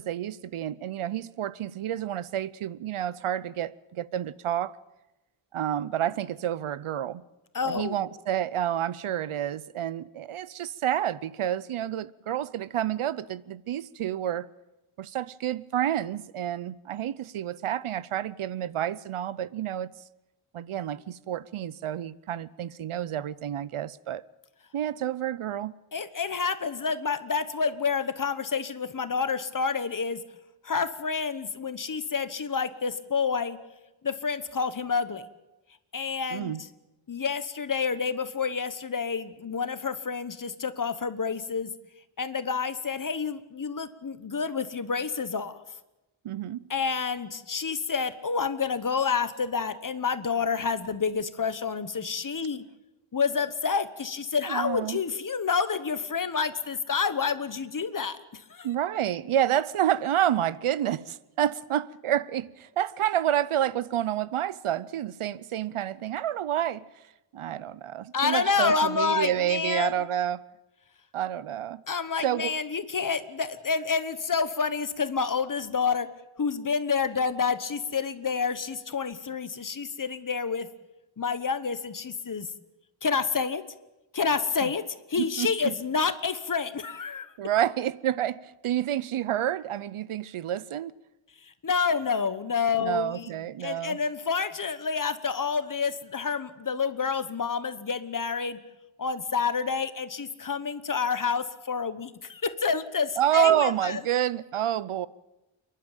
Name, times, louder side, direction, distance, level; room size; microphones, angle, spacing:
voice 1, 0.0-4.8 5.5-7.2 7.7-14.5 15.0-19.9 20.5-24.2 24.7-25.7 36.3-36.6 46.2-46.6 54.4-55.0 58.6-66.8 67.3-70.4 71.1-71.8 72.2-72.5 84.6-84.7 85.2-85.7 87.4-90.9 92.8-94.0 103.2-105.1, right 11 dB, 80° right, 0.7 m, -29 dB
voice 2, 7.5-8.0 25.9-30.2 30.6-33.6 34.0-35.2 35.9-36.6 37.1-41.7 42.2-45.6 46.7-52.6 53.1-58.7 68.1-69.9 71.9-76.1 76.4-80.7 81.2-82.5 83.0-83.6 84.1-84.8 85.1-87.3 91.6-93.3 93.6-98.6 99.0-104.0, left 5 dB, 40° left, 1.2 m, -28 dB
29.0 x 11.0 x 9.0 m
wide cardioid pair, 135°, 49 cm